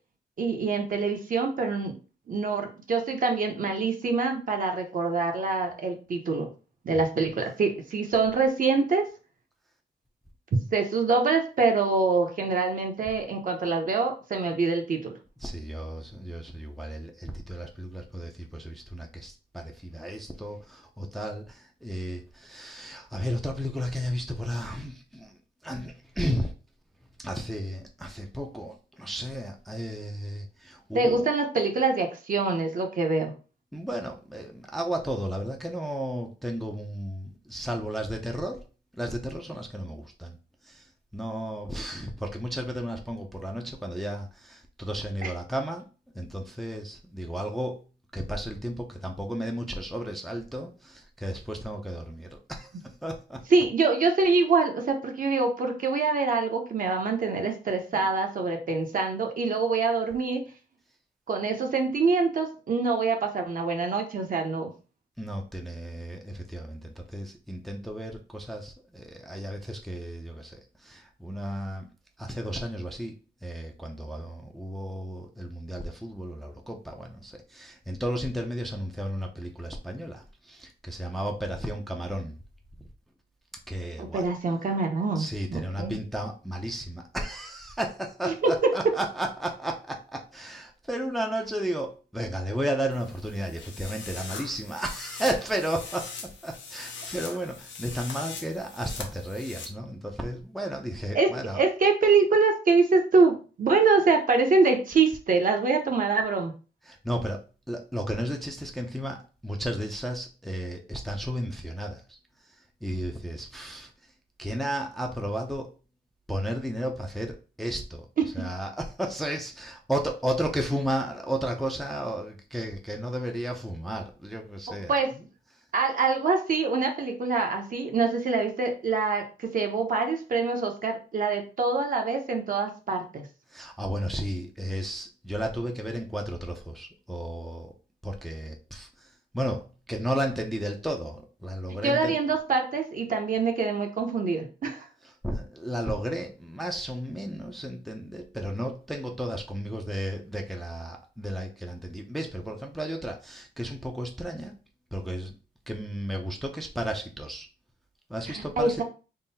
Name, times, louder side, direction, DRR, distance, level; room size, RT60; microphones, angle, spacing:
voice 1, 0.4-1.9 2.3-6.5 6.8-9.1 10.7-15.1 30.9-33.3 45.2-45.3 53.5-60.4 61.3-64.7 84.0-86.0 88.2-88.7 101.1-106.5 118.2-118.3 124.9-125.1 125.7-133.2 141.8-144.8 158.3-158.8, right 4 dB, 50° right, 3 dB, 0.8 m, -25 dB
voice 2, 15.4-25.3 25.6-26.5 27.2-31.3 33.7-38.6 38.9-40.4 40.6-40.8 41.1-45.8 46.1-47.8 48.1-52.7 53.0-53.4 57.9-58.1 65.2-71.9 72.2-73.1 73.4-82.3 83.7-84.2 85.1-101.6 106.9-107.4 107.7-112.2 112.8-113.9 114.4-115.7 116.3-118.1 118.3-124.9 133.5-137.7 138.0-139.1 139.3-142.1 145.2-154.6 154.9-155.3 155.7-157.5 158.1-158.8, equal, ahead, 2 dB, 0.5 m, -33 dB
sound 1, 92.9-99.7, left 5 dB, 85° left, 0.8 m, -41 dB
3.7 x 2.0 x 4.1 m, 0.34 s
wide cardioid pair, 145°, 18 cm